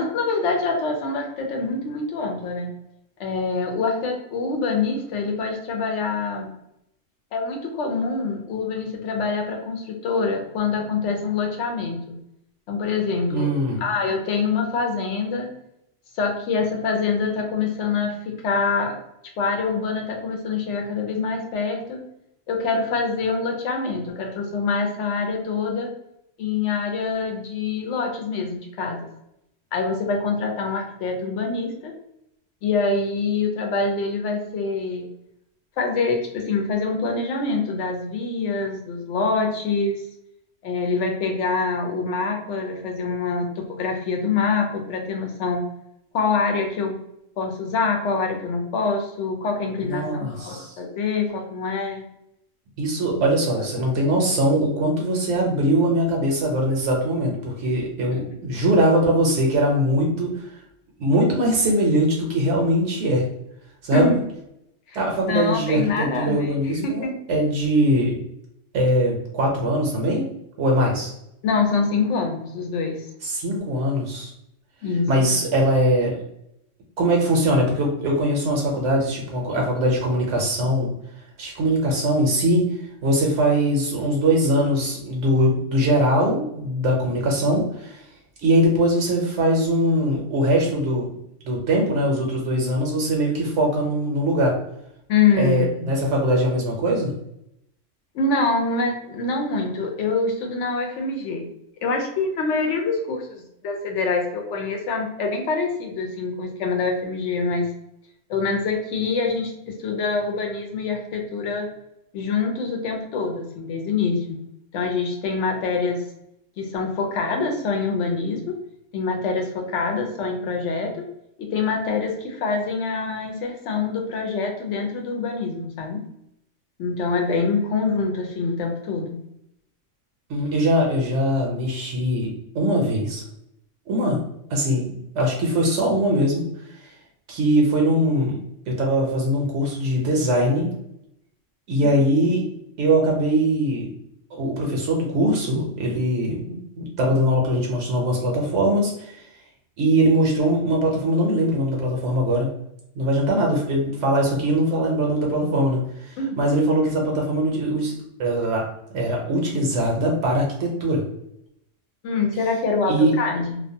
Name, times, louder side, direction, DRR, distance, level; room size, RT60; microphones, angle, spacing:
voice 1, 0.0-2.7 3.2-6.5 7.3-12.2 12.7-13.5 13.8-15.5 16.1-19.0 19.4-22.1 22.5-25.9 26.4-29.0 29.7-32.0 32.6-35.1 35.8-40.0 40.6-45.6 46.1-47.0 47.4-52.0 53.6-53.7 63.9-64.2 64.9-65.0 65.3-67.2 71.4-73.1 74.8-75.3 95.1-95.6 98.1-101.5 101.8-107.7 108.3-111.7 112.1-114.4 114.7-116.0 116.6-118.6 118.9-121.0 121.4-126.0 126.8-129.2 141.8-141.9 156.2-156.4 162.0-163.6, left 4 dB, 70° left, 3 dB, 0.8 m, -25 dB
voice 2, 13.3-13.9 49.8-50.8 52.8-60.5 61.0-63.3 63.8-64.2 64.9-68.1 68.7-70.2 70.6-71.1 73.2-74.3 75.1-76.1 77.0-80.9 81.4-82.6 83.0-88.0 88.4-91.1 91.4-94.5 95.4-97.1 130.3-132.3 132.5-133.2 133.9-134.2 134.5-136.5 137.3-138.4 138.7-140.8 141.7-142.4 142.8-143.9 144.3-149.1 149.8-152.5 152.9-157.9 158.2-158.7 158.9-161.0 162.9-163.1, right 1 dB, 70° right, -1 dB, 0.9 m, -21 dB
2.4 x 2.1 x 2.6 m, 0.80 s
omnidirectional pair, 1.3 m